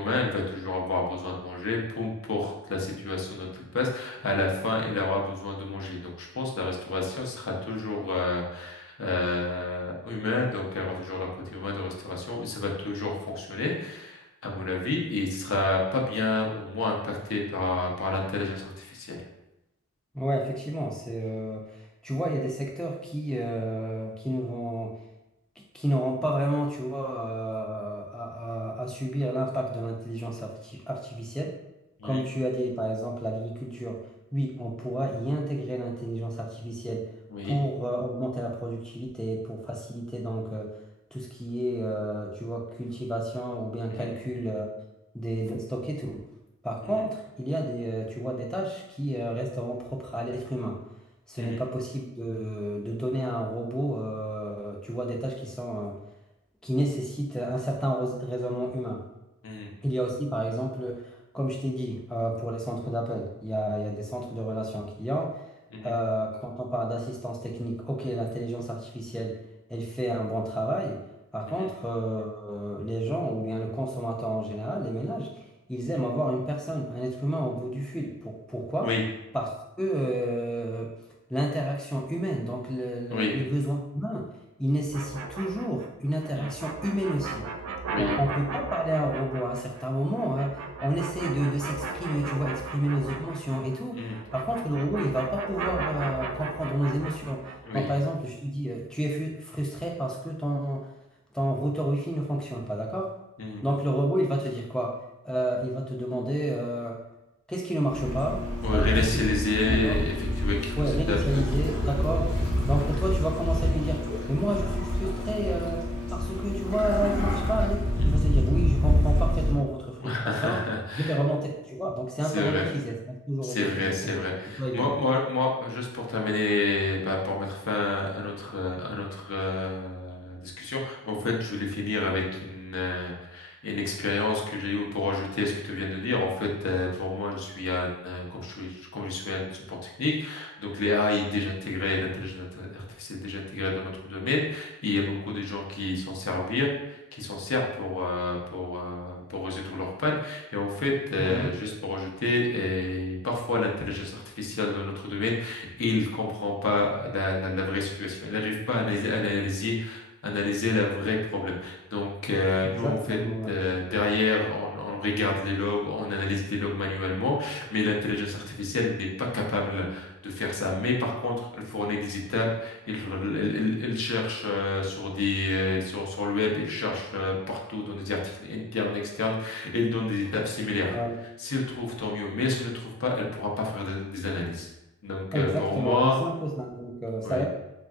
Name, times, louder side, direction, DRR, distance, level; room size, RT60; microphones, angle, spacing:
voice 1, 0.0-19.2 32.0-32.2 37.3-37.6 43.9-44.1 51.4-51.6 59.4-59.7 65.7-65.9 71.5-71.7 78.8-79.0 83.1-83.4 86.3-86.5 87.9-88.2 93.9-94.2 97.6-97.9 103.4-103.6 108.6-111.2 112.8-112.9 120.0-121.2 122.3-122.7 123.4-163.2 163.5-181.0 181.4-184.7 185.0-186.2 187.2-187.5, left 3 dB, 70° left, 0 dB, 0.6 m, -29 dB
voice 2, 20.1-21.7 22.0-24.9 25.7-31.5 32.0-34.0 34.3-37.1 37.4-40.7 41.1-44.7 45.1-46.3 46.6-50.8 51.3-56.0 56.6-59.0 59.8-65.3 65.8-69.4 69.7-71.0 71.3-75.3 75.7-78.9 79.3-79.5 79.8-80.9 81.3-84.3 84.6-87.5 88.0-100.9 101.3-103.1 103.6-105.0 105.2-107.0 107.5-108.5 108.7-109.2 109.7-110.0 110.8-112.4 112.7-120.6 121.0-124.2 124.6-124.9 151.2-151.5 162.6-163.5 180.9-181.2 185.3-187.5, right 1 dB, 5° left, -2 dB, 0.3 m, -30 dB
sound 1, 84.9-93.8 94.1-97.7, right 4 dB, 85° right, 0.3 m, -36 dB
sound 2, 107.9-119.5, left 1 dB, 60° right, 0.8 m, -27 dB
Gurgling / Toilet flush, 111.2-118.1 118.4-118.5, left 1 dB, 55° left, 1.0 m, -38 dB
3.3 x 2.5 x 2.3 m, 0.91 s
head